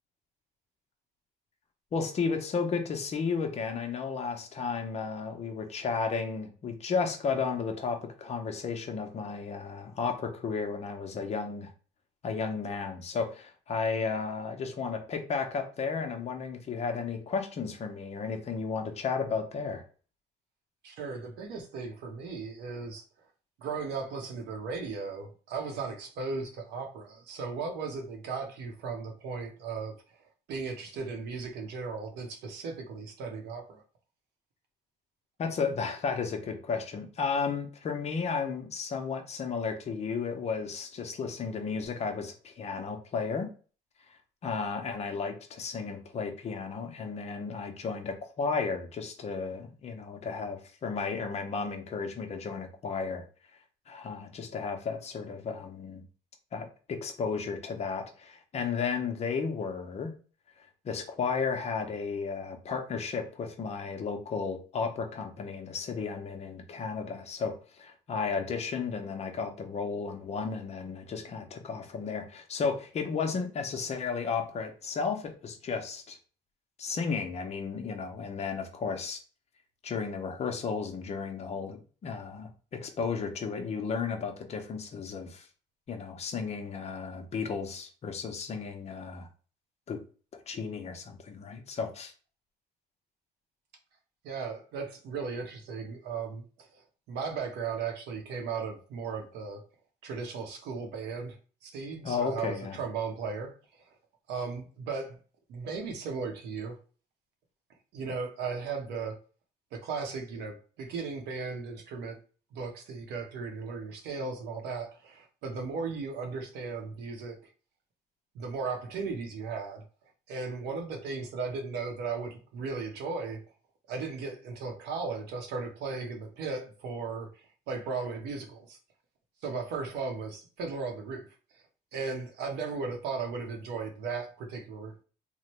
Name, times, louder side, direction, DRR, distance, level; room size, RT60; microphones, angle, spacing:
voice 1, 1.9-11.7 12.2-19.8 35.4-43.5 44.4-53.2 53.9-56.0 56.5-60.1 60.8-76.2 76.8-79.2 79.8-85.5 85.9-89.3 89.9-90.0 90.5-92.1 102.0-102.8, left 5 dB, 40° left, 5 dB, 0.7 m, -33 dB
voice 2, 20.8-23.0 23.6-30.0 30.5-33.8 94.2-99.6 100.0-101.4 101.6-103.5 104.3-105.2 105.5-106.8 107.9-109.2 109.7-112.2 112.5-117.4 118.3-119.9 120.3-123.4 123.9-128.8 129.4-131.6 131.9-134.9, right 4 dB, 80° right, 3 dB, 0.8 m, -36 dB
3.0 x 2.1 x 3.0 m, 0.37 s
cardioid pair, 110°, 17 cm